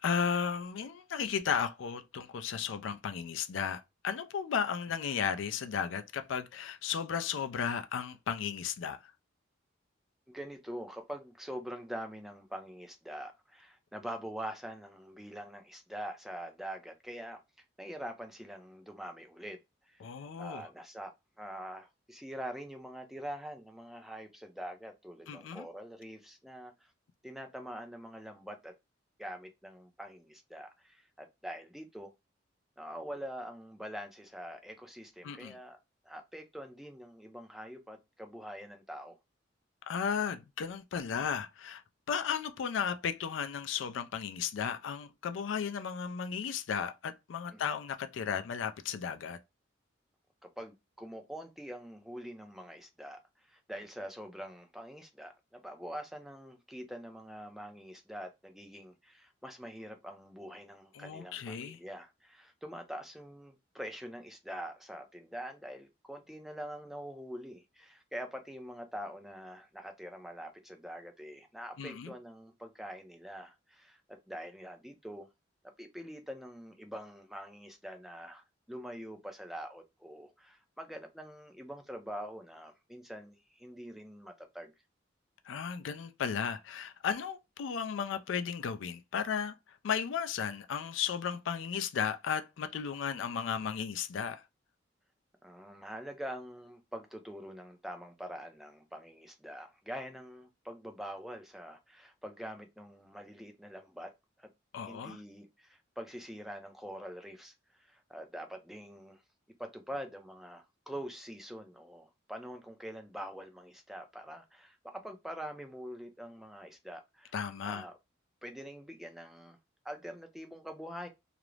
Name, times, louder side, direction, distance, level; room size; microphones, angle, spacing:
voice 1, 0.0-9.0 20.0-20.7 25.3-25.6 35.2-35.6 39.9-41.8 42.1-49.4 61.0-61.8 71.8-72.1 85.5-89.6 89.8-94.4 104.7-105.2 117.3-117.9, left 7 dB, 75° left, 0.4 m, -34 dB
voice 2, 10.3-17.4 17.8-19.6 19.8-20.0 20.4-21.1 21.4-26.9 27.2-28.7 29.2-32.1 32.8-35.8 36.0-39.2 47.5-47.6 50.4-75.3 75.8-84.7 95.4-104.1 104.4-104.5 104.8-109.2 109.6-118.0 118.4-119.6 119.8-121.1, equal, ahead, 0.4 m, -45 dB
2.4 x 2.0 x 3.0 m
head